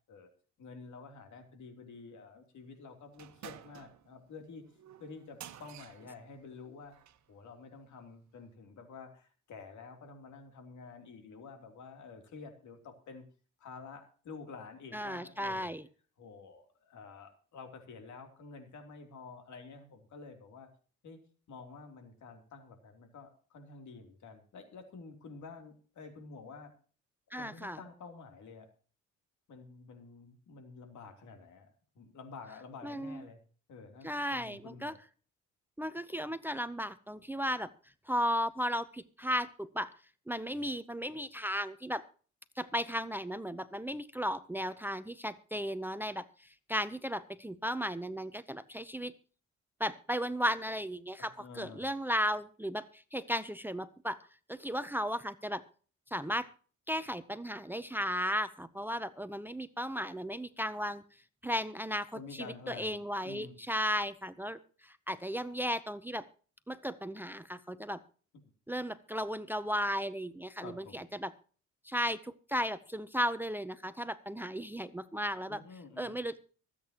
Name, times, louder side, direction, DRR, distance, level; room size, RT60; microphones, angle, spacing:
voice 1, 0.6-4.6 5.0-6.9 7.3-13.2 13.6-15.7 16.2-20.7 21.0-21.2 21.5-26.7 27.4-28.7 29.5-33.4 33.7-35.0 51.4-51.9 62.1-63.6 70.6-71.1 75.5-76.3, left 4 dB, 70° left, 5 dB, 3.2 m, -49 dB
sound 1, 3.1-7.3, right 10 dB, 65° right, 1.3 m, -52 dB
voice 2, 14.9-15.8 27.3-27.8 32.8-33.2 34.0-34.9 35.8-37.7 38.1-39.9 40.3-42.0 42.6-49.1 49.8-54.2 54.5-55.6 56.1-56.5 56.9-61.0 61.4-62.1 62.3-66.3 66.7-68.0 68.7-71.3 71.8-75.6 76.0-76.4, equal, 5° right, 14 dB, 0.7 m, -35 dB
24.0 x 8.6 x 3.0 m, 0.40 s
cardioid pair, 90°, 30 cm